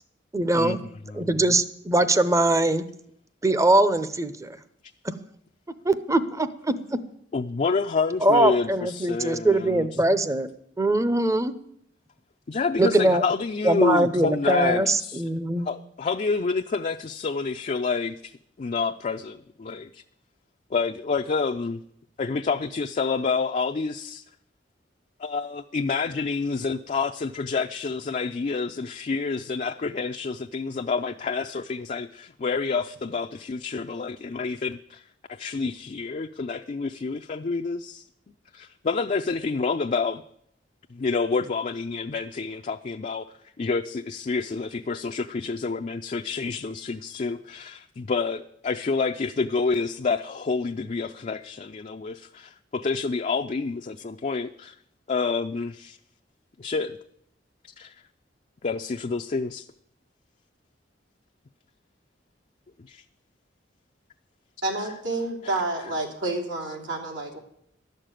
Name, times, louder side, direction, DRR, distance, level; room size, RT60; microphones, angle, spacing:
voice 1, 0.3-0.8 1.1-2.8 3.4-4.6 5.0-5.1 5.8-6.7 8.2-10.5 10.8-11.5 12.8-13.2 13.6-15.7, right 2 dB, 15° right, 13 dB, 0.6 m, -22 dB
voice 2, 1.1-1.5 7.3-9.9 12.5-15.2 15.6-20.0 20.7-21.8 22.2-24.2 25.2-38.1 38.5-40.2 40.9-54.7 55.1-56.0 56.6-57.0 57.8-57.9 58.6-59.7 62.8-63.0 65.4-65.5, left 4 dB, 40° left, 5 dB, 0.4 m, -28 dB
voice 3, 64.6-67.4, right 2 dB, 85° right, -1 dB, 3.0 m, -29 dB
12.0 x 6.6 x 9.0 m, 0.70 s
head